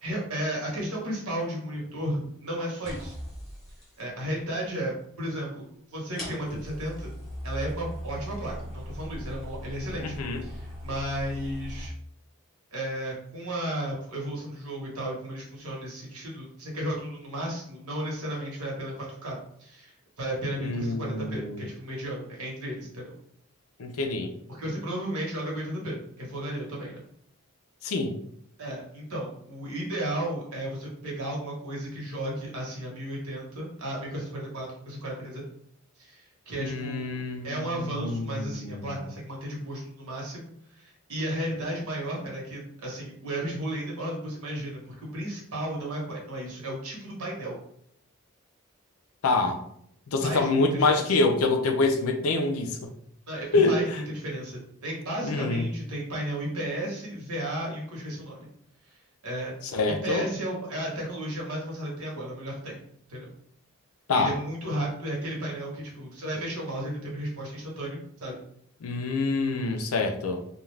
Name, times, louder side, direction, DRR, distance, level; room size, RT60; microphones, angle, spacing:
voice 1, 0.0-3.2 4.0-5.7 5.9-7.1 7.4-10.2 10.4-11.9 12.7-23.1 24.5-27.0 28.6-35.4 36.0-47.6 50.2-51.2 53.3-58.5 59.2-59.5 59.9-62.8 63.1-63.3 64.1-68.4, right 1 dB, 80° right, -3 dB, 1.1 m, -34 dB
sound 1, 2.8-3.9 5.2-5.3 6.1-11.9, equal, ahead, 1.0 m, -39 dB
voice 2, 10.0-10.4 20.6-21.6 23.8-24.3 27.8-28.2 36.6-39.0 49.2-49.6 50.1-52.9 53.5-53.8 55.2-55.7 59.6-60.3 64.1-64.3 68.8-70.4, left 3 dB, 75° left, 6 dB, 0.4 m, -26 dB
2.4 x 2.3 x 3.2 m, 0.69 s
head